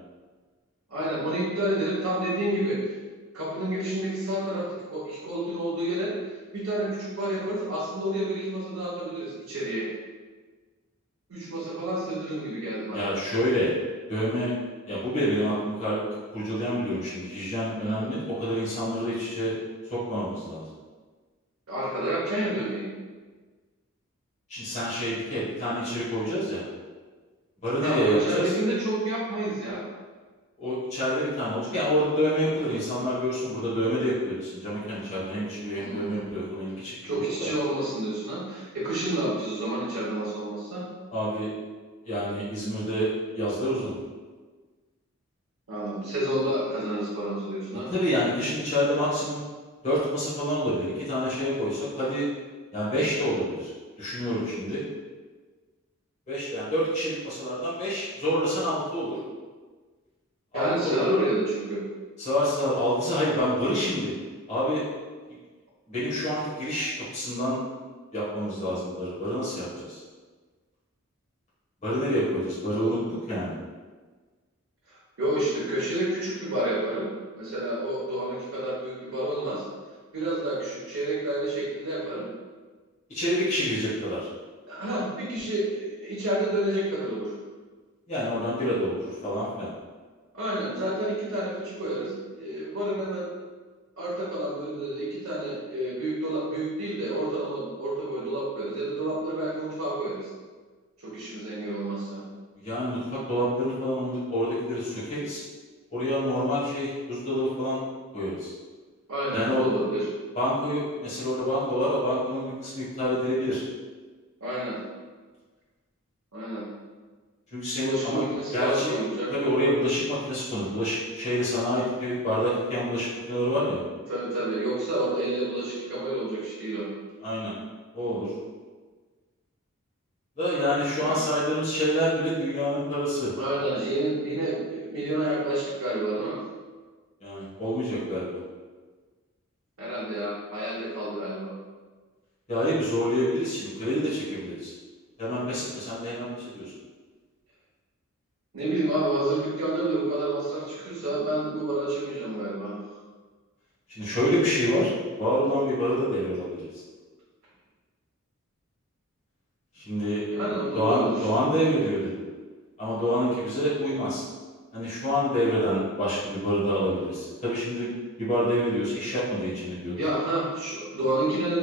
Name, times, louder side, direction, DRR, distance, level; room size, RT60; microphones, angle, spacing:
voice 1, 0.9-2.9 3.3-9.9 11.3-13.1 21.7-22.9 27.8-29.9 35.7-36.3 37.0-40.9 45.7-47.9 60.5-61.8 75.2-77.1 77.4-79.6 80.1-82.3 84.7-87.3 90.3-93.3 94.0-100.3 101.0-102.2 109.1-110.1 114.4-114.8 116.3-116.6 117.8-119.3 124.1-126.9 131.0-131.2 133.4-136.4 139.8-141.5 148.5-153.0 160.3-161.3 169.9-171.6, right 1 dB, 80° right, -8 dB, 0.8 m, -29 dB
voice 2, 12.9-13.7 14.1-14.5 14.9-16.0 16.3-19.5 19.9-20.7 24.5-26.6 27.6-28.5 30.6-37.5 41.1-41.5 42.0-43.1 43.3-43.9 47.9-49.4 49.8-52.3 52.7-53.7 54.0-54.8 56.3-59.2 60.5-61.0 62.2-64.1 64.5-64.8 65.9-67.6 68.1-70.0 71.8-73.0 73.3-73.5 83.1-84.3 88.1-89.7 102.6-103.0 103.3-105.4 105.9-107.8 108.1-108.5 109.3-109.6 110.3-113.6 117.5-118.2 118.5-118.9 119.3-123.8 127.2-127.5 127.9-128.3 130.4-133.3 137.2-138.4 142.5-144.7 145.2-146.7 153.9-156.7 159.7-160.2 160.7-162.2 162.8-164.2 164.7-167.9 168.2-170.0, equal, 35° left, -11 dB, 1.2 m, -27 dB
3.7 x 3.1 x 2.2 m, 1.4 s
head